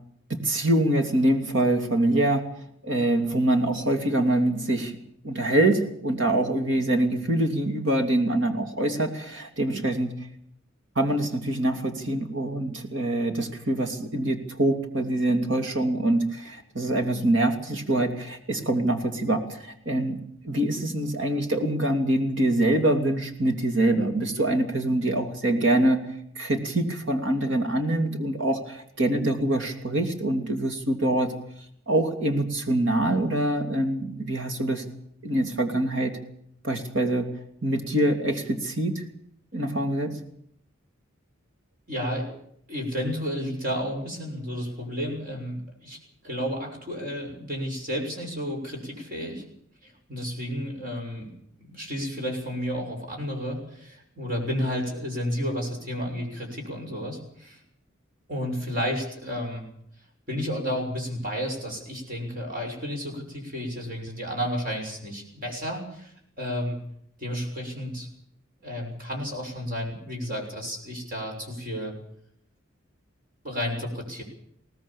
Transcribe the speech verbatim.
Beziehung jetzt in dem Fall familiär, äh, wo man auch häufiger mal mit sich unterhält und da auch irgendwie seine Gefühle gegenüber dem anderen auch äußert. Dementsprechend kann man das natürlich nachvollziehen und, äh, das Gefühl, was in dir tobt bei dieser Enttäuschung und dass es einfach so nervt, diese Sturheit, ist komplett nachvollziehbar. Ähm, wie ist es denn jetzt eigentlich der Umgang, den du dir selber wünschst mit dir selber? Bist du eine Person, die auch sehr gerne Kritik von anderen annimmt und auch gerne darüber spricht und wirst du dort auch emotional oder, ähm, wie hast du das in jetzt Vergangenheit beispielsweise mit dir explizit in Erfahrung gesetzt? Ja, eventuell liegt da auch ein bisschen so das Problem. Ähm, ich glaube, aktuell bin ich selbst nicht so kritikfähig und deswegen, ähm, schließe ich vielleicht von mir auch auf andere oder bin halt sensibel, was das Thema angeht, Kritik und sowas. Und vielleicht, ähm, bin ich auch da auch 'n bisschen biased, dass ich denke: „Ah, ich bin nicht so kritikfähig, deswegen sind die anderen wahrscheinlich nicht besser.“ Ähm, dementsprechend, ähm, kann es auch schon sein, wie gesagt, dass ich da zu viel rein interpretiere.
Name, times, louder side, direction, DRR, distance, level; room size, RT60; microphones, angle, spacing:
voice 1, 0.3-2.5 2.8-4.9 5.2-10.1 10.9-20.2 20.4-26.0 26.4-31.3 31.9-34.8 35.2-36.1 36.6-37.3 37.6-39.0 39.5-40.2, right 1 dB, 60° right, 5 dB, 2.9 m, -24 dB
voice 2, 41.9-42.3 42.7-46.0 46.2-49.4 49.8-51.3 51.6-57.6 58.3-59.6 60.3-66.1 66.4-66.8 67.2-68.1 68.6-71.9 73.4-74.2, equal, 45° right, 2 dB, 6.4 m, -32 dB
21.5 x 18.5 x 7.2 m, 0.69 s
head